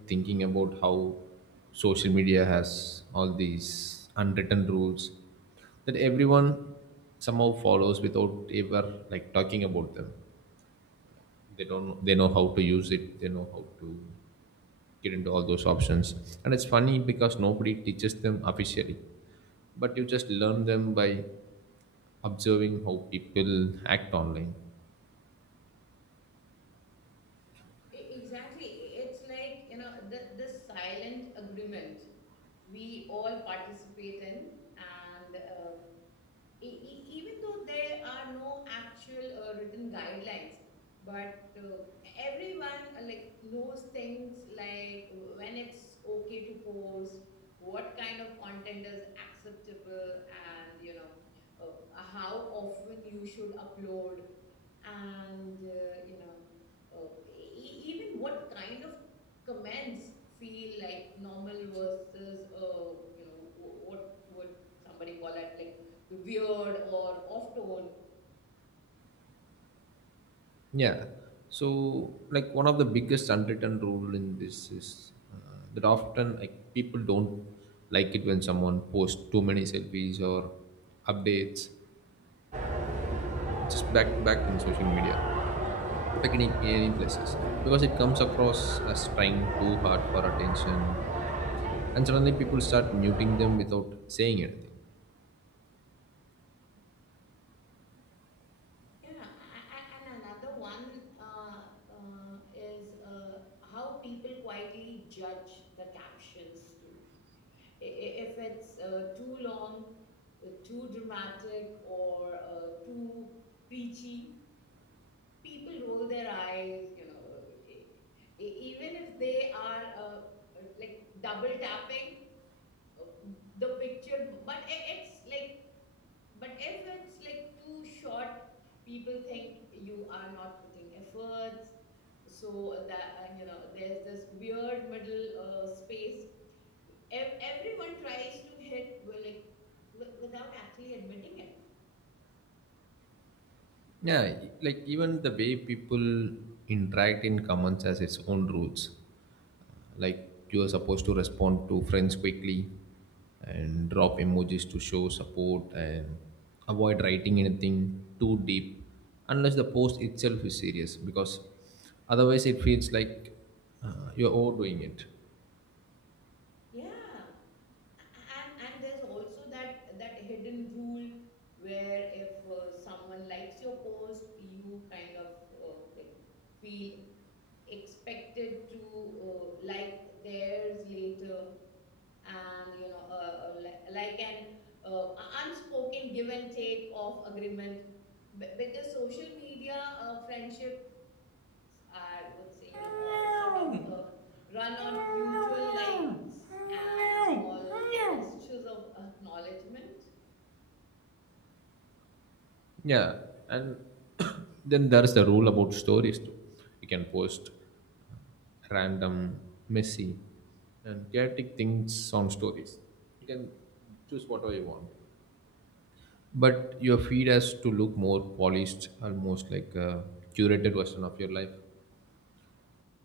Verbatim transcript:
thinking about how social media has all these unwritten rules that everyone somehow follows without ever like talking about them. They don't they know how to use it, they know how to get into all those options. And it's funny because nobody teaches them officially, but you just learn them by observing how people act online. E- Exactly. It's like, you know, the, the silent agreement we all participate in. And um, e- e- even though there are no actual uh, written guidelines, but uh, everyone uh, like knows things like when it's okay to post, what kind of content is acceptable, and you know uh, how often you should upload, and uh, you know uh, e- even what kind of comments feel like normal versus uh, you know wh- what would somebody call it like weird or off tone. Yeah. So, like one of the biggest unwritten rule in this is uh, that often like people don't like it when someone posts too many selfies or updates just back back in social media, like any any places, because it comes across as trying too hard for attention, and suddenly people start muting them without saying anything. Yeah, a- a- and another one uh, uh, is uh, how people quietly judge the captions too. I- i- If it's uh, too long, uh, too dramatic, or uh, too preachy, people roll their eyes, you know, e- e- even if they are uh, uh, like double tapping uh, the picture, but i- it's like, but if it's like too short, people think you are not putting efforts. So that uh, you know there's this weird middle uh, space. Ev- everyone tries to hit well, like w- without actually admitting it. Yeah, like even the way people interact in comments has its own rules. Like you are supposed to respond to friends quickly and drop emojis to show support and avoid writing anything too deep unless the post itself is serious, because otherwise it feels like uh, you're overdoing it. Yeah, and and there's also that that hidden rule where if uh, someone likes your post, you kind of uh, like feel expected to uh, like theirs later, and you know uh, uh, like, like an uh, unspoken give and take of agreement. B- because social media uh, friendship, I would say, you know, uh, sort of uh, run on mutual likes and small gestures of acknowledgement. Yeah, and then there's the rule about stories too. You can post random, messy, and chaotic things on stories. You can choose whatever you want, but your feed has to look more polished, almost like a curated version of your life.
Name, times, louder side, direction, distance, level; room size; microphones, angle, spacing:
voice 1, 0.1-1.2 1.7-5.1 5.9-6.6 7.2-10.1 11.6-14.1 15.0-18.9 19.8-21.2 22.2-24.5 70.7-71.1 71.5-76.5 76.8-77.3 77.9-80.5 81.0-81.7 83.7-85.2 86.2-87.3 87.6-91.0 91.9-94.5 144.0-146.3 146.7-148.9 150.0-150.2 150.5-152.7 153.5-156.2 156.7-157.9 158.2-158.7 159.3-161.4 162.1-163.1 163.8-165.1 202.8-203.2 203.5-203.8 204.2-206.2 206.9-207.4 208.7-209.4 209.7-210.2 210.8-212.7 213.3-213.5 214.1-214.9 216.3-218.8 219.0-220.1 220.3-221.5, right 5 dB, 50° right, 0.4 m, -28 dB
voice 2, 27.9-32.1 32.6-35.8 36.6-40.6 41.0-47.2 47.6-51.1 51.6-54.2 54.8-56.5 56.9-59.0 59.5-60.1 60.4-64.6 64.8-65.7 66.1-68.0 99.0-107.0 107.6-109.9 110.4-113.3 113.7-114.3 115.4-117.9 118.2-122.2 122.9-125.6 126.3-128.4 128.9-131.7 132.3-136.2 137.1-139.4 139.9-141.5 166.7-167.4 168.0-171.2 171.6-176.1 176.6-177.1 177.7-181.6 182.2-184.5 184.8-187.9 188.3-190.8 191.9-194.1 194.5-200.0, left 1 dB, 50° left, 2.2 m, -41 dB
sound 1, 82.5-93.6, right 2 dB, 35° right, 1.2 m, -32 dB
sound 2, 192.7-193.8 194.8-196.2 196.5-197.4 197.7-198.2, right 3 dB, 85° right, 1.1 m, -31 dB
12.5 x 11.0 x 3.0 m
head